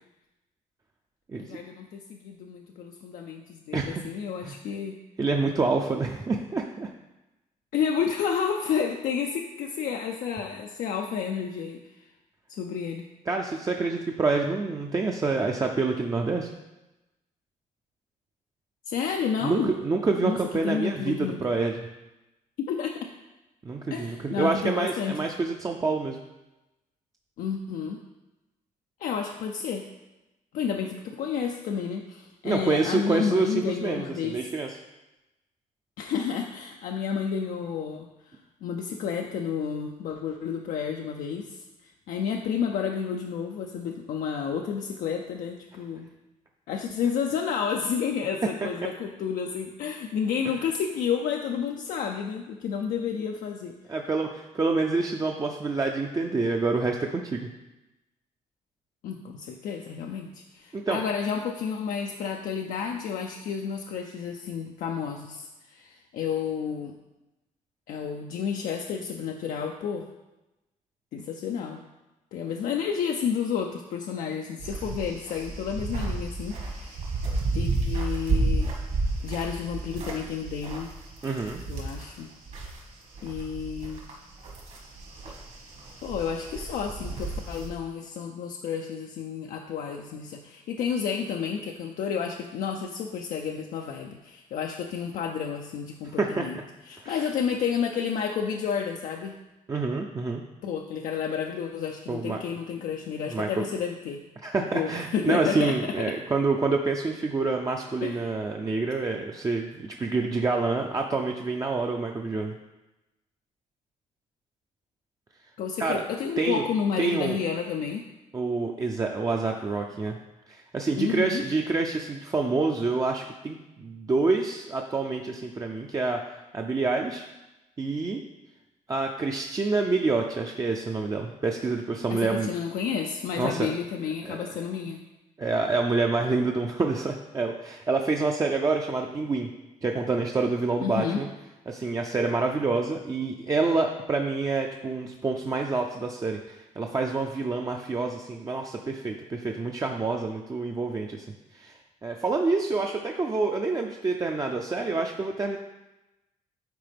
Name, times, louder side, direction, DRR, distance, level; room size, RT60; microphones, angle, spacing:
voice 1, 1.4-5.0 7.7-12.1 12.5-13.1 18.9-19.7 20.2-20.4 20.6-21.4 22.6-23.1 23.9-25.2 27.4-28.0 29.0-29.9 30.5-34.5 36.0-46.1 46.7-53.7 59.0-66.9 67.9-70.1 71.1-71.8 72.3-77.2 77.6-78.7 79.2-80.9 81.7-82.3 83.2-84.1 86.0-96.6 96.9-99.4 100.6-104.2 104.7-106.1 108.0-108.2 115.6-118.1 120.9-121.4 132.1-135.0 140.8-141.2, left 7 dB, 85° left, 3 dB, 0.5 m, -31 dB
voice 2, 3.7-4.0 4.4-4.6 5.2-6.9 13.3-16.5 19.4-21.9 23.6-26.2 32.4-34.7 48.6-48.7 53.9-57.5 60.7-61.0 81.2-81.6 96.0-96.5 97.0-97.3 99.7-100.4 102.1-102.4 103.3-103.6 104.4-112.5 115.8-116.0 116.4-116.6 117.0-117.4 118.3-120.2 120.5-126.2 126.5-127.3 127.8-128.2 128.9-132.5 133.3-133.7 134.2-134.6 135.4-139.5 139.8-141.3 141.7-151.2 151.5-155.6, right 3 dB, 25° right, 2 dB, 0.4 m, -27 dB
sound 1, 74.6-82.8 83.1-87.7, right 3 dB, 55° right, 1.6 m, -31 dB
9.3 x 4.1 x 3.4 m, 1.0 s
cardioid pair, 115°, 14 cm